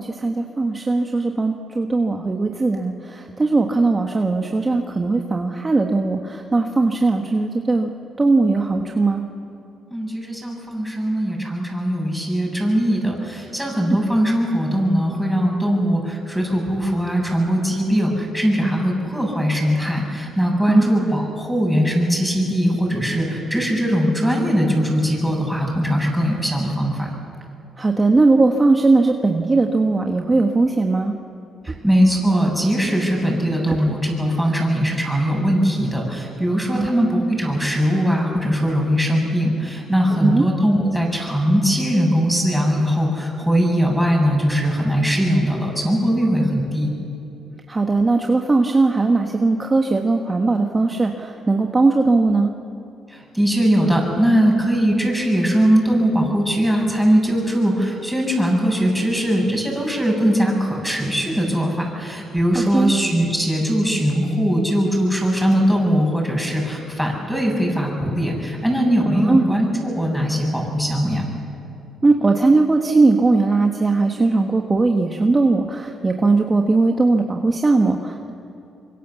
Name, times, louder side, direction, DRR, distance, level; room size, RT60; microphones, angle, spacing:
voice 1, 0.0-7.9 8.2-9.2 20.7-20.8 27.8-31.1 31.7-31.8 33.7-33.9 36.7-36.9 40.2-40.4 47.7-52.5 62.7-62.9 69.1-69.4 72.0-78.3, right 3 dB, 25° right, 3 dB, 1.5 m, -19 dB
voice 2, 9.9-27.1 31.6-46.9 53.1-71.2, equal, ahead, -1 dB, 7.3 m, -20 dB
25.0 x 24.0 x 7.2 m, 2.7 s
cardioid pair, 90°, 0 cm